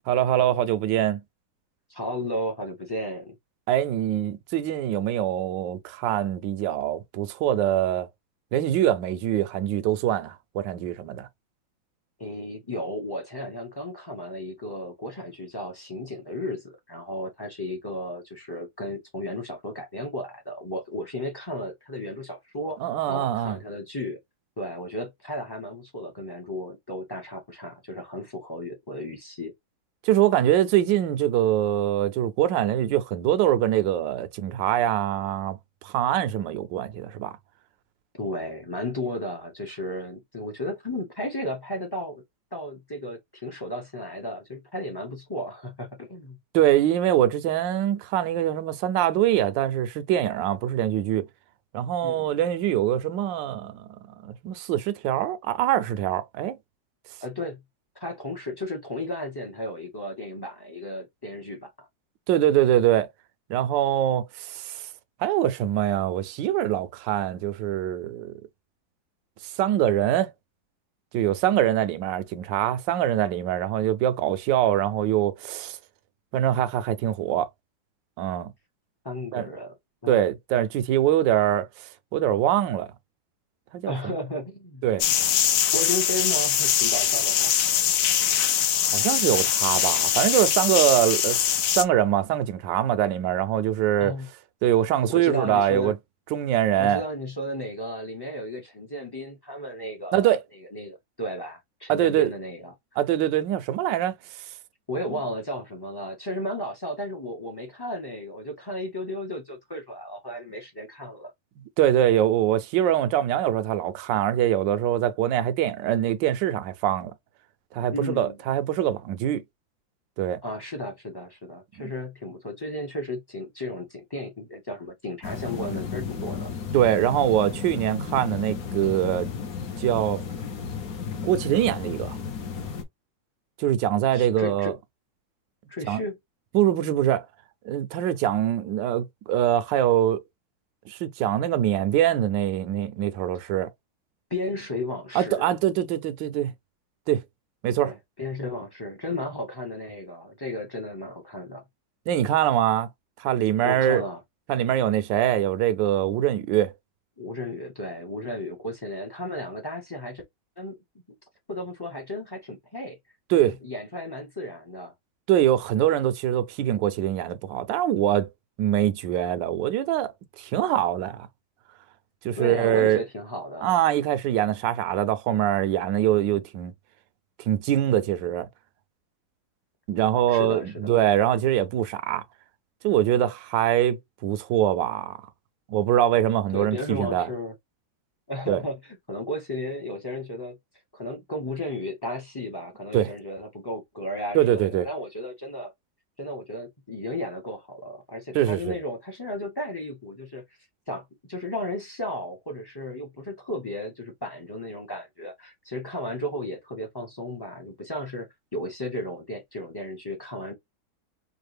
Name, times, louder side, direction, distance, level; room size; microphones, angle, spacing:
voice 1, 0.1-1.2 3.7-8.1 8.5-11.3 22.8-23.6 30.0-35.6 35.8-37.3 46.5-51.3 51.7-53.9 54.2-56.6 62.3-63.1 63.5-64.9 65.2-68.3 69.6-70.3 71.1-75.8 76.3-77.5 78.2-78.5 79.3-79.5 80.1-81.7 82.1-82.9 83.7-84.2 84.8-85.0 88.9-91.4 91.7-94.2 94.6-95.9 96.3-97.0 100.1-100.4 101.9-102.3 103.0-104.2 111.8-117.1 117.7-119.4 120.2-120.4 121.8-121.9 126.7-129.3 129.8-130.2 131.2-132.2 133.6-134.7 135.9-136.0 136.5-137.3 137.6-140.2 140.9-143.7 145.1-146.5 147.1-147.2 147.6-147.9 152.1-152.9 153.2-154.0 154.5-156.7 163.3-163.5 165.3-168.3 168.6-171.3 172.2-173.0 173.6-176.7 177.5-178.5 179.9-182.2 182.8-185.2 185.7-187.3 188.5-188.6 192.9-193.1 194.3-194.9 198.3-198.7, right 12 dB, 75° right, 1.2 m, -23 dB
voice 2, 1.9-3.3 12.2-22.8 23.1-24.2 24.6-29.5 38.2-42.2 42.5-46.4 52.0-52.3 57.2-57.6 58.0-61.9 79.0-79.7 80.0-80.2 83.9-84.8 85.7-87.5 94.0-94.3 95.1-95.9 96.8-100.3 100.7-102.7 104.9-111.3 117.9-118.4 120.4-126.5 134.1-134.7 135.7-136.2 144.3-145.4 147.8-151.6 153.6-154.2 157.2-160.2 160.6-160.8 161.5-163.0 163.4-164.9 172.3-173.7 180.3-180.9 186.5-187.5 188.3-190.6 190.9-195.7 196.2-200.4 200.9-210.5, left 1 dB, 20° left, 0.6 m, -34 dB
sound 1, 85.0-91.8, left 10 dB, 85° left, 0.7 m, -22 dB
sound 2, 125.2-132.8, left 6 dB, 55° left, 1.2 m, -33 dB
4.7 x 2.4 x 3.2 m
omnidirectional pair, 2.1 m